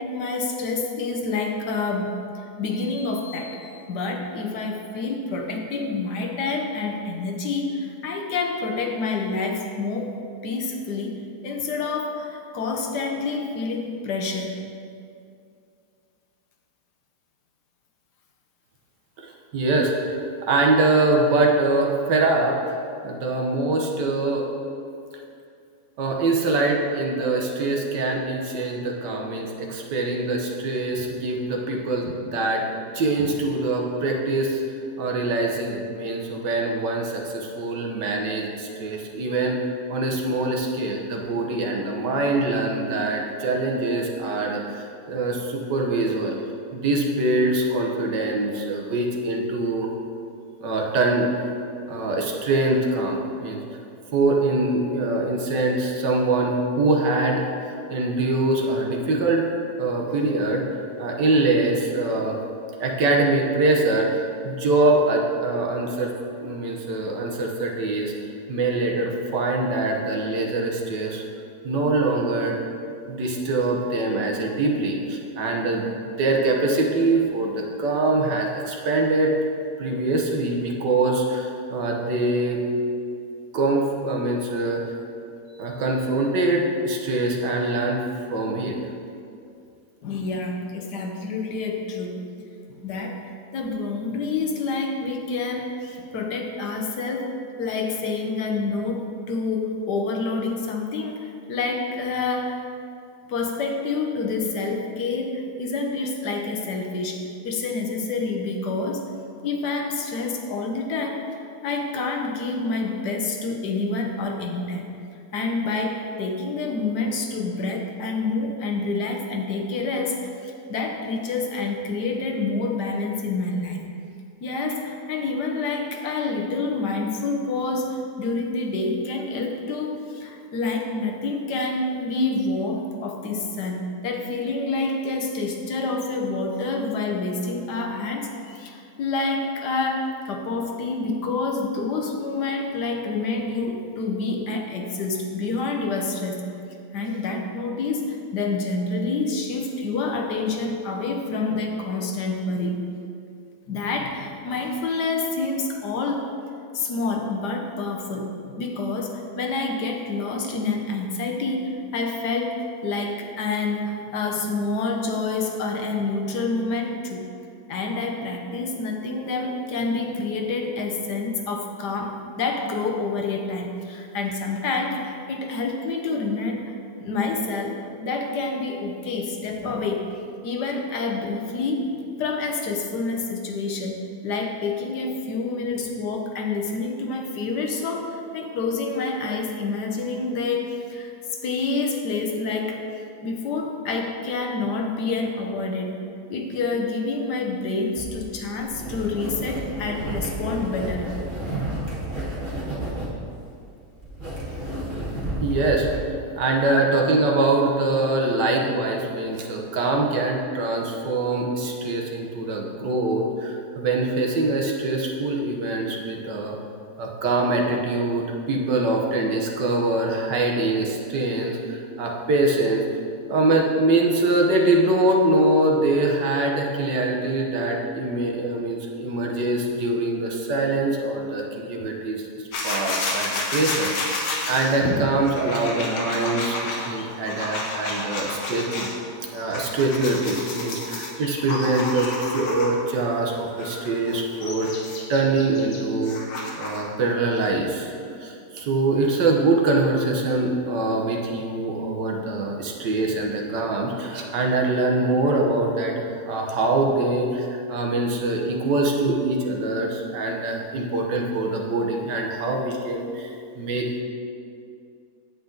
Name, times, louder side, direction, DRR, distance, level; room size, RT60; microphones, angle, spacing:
voice 1, 0.0-2.2 2.6-10.2 10.4-14.6 33.2-33.3 90.0-92.3 92.7-102.6 103.3-109.0 109.4-111.2 111.6-114.9 115.3-123.8 124.4-146.4 146.9-152.8 153.7-156.3 156.7-167.3 167.7-176.6 177.0-180.1 180.4-181.9 182.2-191.1 191.4-196.0 196.3-201.1 204.5-204.6 206.7-206.8, left 3 dB, 75° left, 2 dB, 1.5 m, -28 dB
voice 2, 19.2-20.1 20.4-22.7 23.0-24.5 26.0-32.6 32.9-34.6 35.0-39.5 39.9-46.4 46.7-49.9 50.6-51.5 51.9-53.6 54.1-59.4 59.8-62.4 62.8-66.1 66.4-68.1 68.5-71.2 71.6-72.6 73.1-79.3 79.8-82.6 83.5-85.0 85.6-88.0 88.3-88.8 205.4-205.9 206.4-216.6 217.0-222.8 223.3-238.9 239.3-244.7 245.1-246.2 246.6-247.9 248.2-264.0, right 2 dB, 80° right, 1 dB, 1.6 m, -23 dB
sound 1, 197.9-206.0, right 1 dB, 30° right, 1.7 m, -31 dB
sound 2, 232.5-238.9 239.3-242.9 243.5-246.9, left 2 dB, 90° left, 1.8 m, -30 dB
8.6 x 8.2 x 3.9 m, 2.4 s
omnidirectional pair, 1.8 m